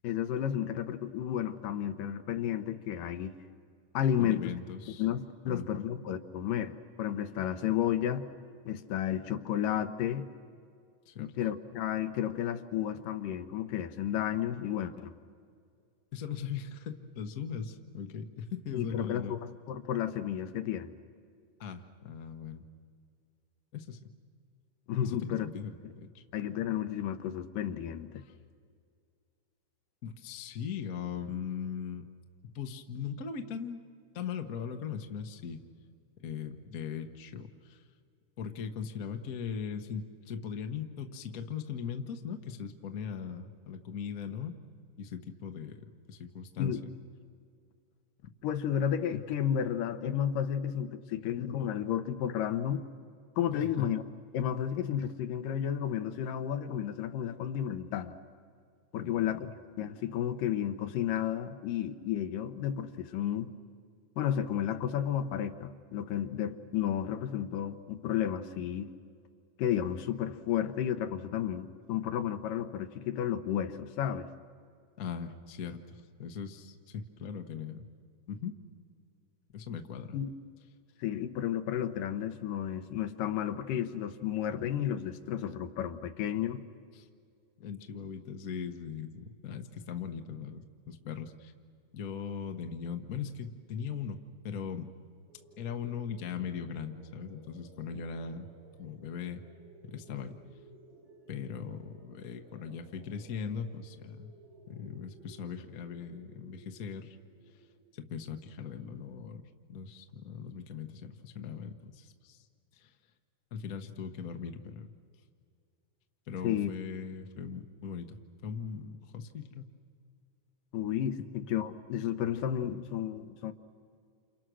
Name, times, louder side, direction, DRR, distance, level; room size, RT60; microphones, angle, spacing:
voice 1, 0.0-3.3 3.9-4.5 5.0-8.3 8.7-10.3 11.2-15.1 18.7-20.9 24.9-25.5 26.3-28.2 46.6-46.8 48.4-52.8 53.4-54.0 54.3-58.1 58.9-59.5 59.8-63.5 64.2-68.9 69.6-74.3 80.1-80.3 81.0-86.6 116.4-116.7 120.7-123.5, left 10 dB, 85° left, 8 dB, 2.7 m, -32 dB
voice 2, 4.2-5.0 5.4-5.9 11.0-11.3 16.1-19.4 21.6-22.6 23.7-24.1 25.0-26.2 30.0-32.0 32.4-33.8 34.1-35.6 36.2-37.8 38.4-44.5 45.0-46.9 53.6-53.8 59.0-59.5 75.0-77.8 78.3-78.6 79.5-80.2 86.9-87.1 87.6-91.5 91.9-94.9 95.6-98.5 98.8-99.4 99.8-100.4 101.3-104.3 104.7-107.2 107.9-109.4 109.7-112.4 112.7-112.9 113.5-114.9 116.3-118.2 118.4-119.7, left 7 dB, 65° left, 5 dB, 0.8 m, -39 dB
sound 1, 95.3-108.1, right 3 dB, 90° right, 5.2 m, -58 dB
29.0 x 29.0 x 6.3 m, 2.2 s
omnidirectional pair, 3.8 m